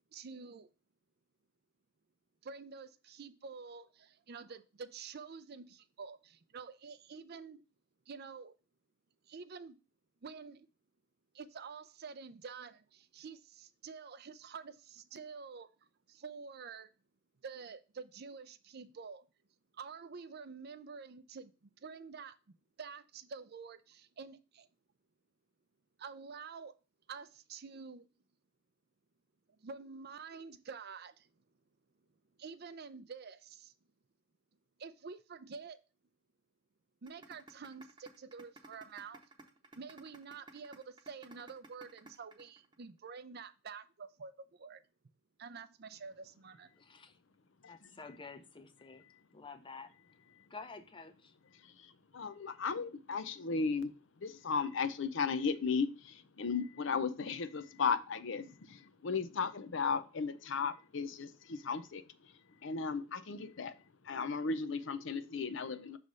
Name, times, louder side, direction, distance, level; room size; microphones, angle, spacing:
voice 1, 0.1-0.7 2.4-7.6 8.1-8.5 9.3-9.8 10.2-10.7 11.3-15.7 16.1-16.9 17.4-19.3 19.7-22.4 22.8-24.7 26.0-26.7 27.1-28.1 29.6-31.3 32.4-33.7 34.8-35.8 37.0-39.2 39.7-44.8 45.4-46.7, right 5 dB, 55° right, 0.5 m, -48 dB
sound 1, 37.1-43.1, right 2 dB, 25° right, 0.9 m, -54 dB
voice 2, 46.8-47.2 47.7-49.0 49.3-49.9 50.5-51.4, left 4 dB, 25° left, 0.6 m, -50 dB
voice 3, 51.6-62.3 62.6-63.8 64.0-66.0, left 5 dB, 65° left, 0.6 m, -36 dB
6.2 x 3.3 x 5.3 m
head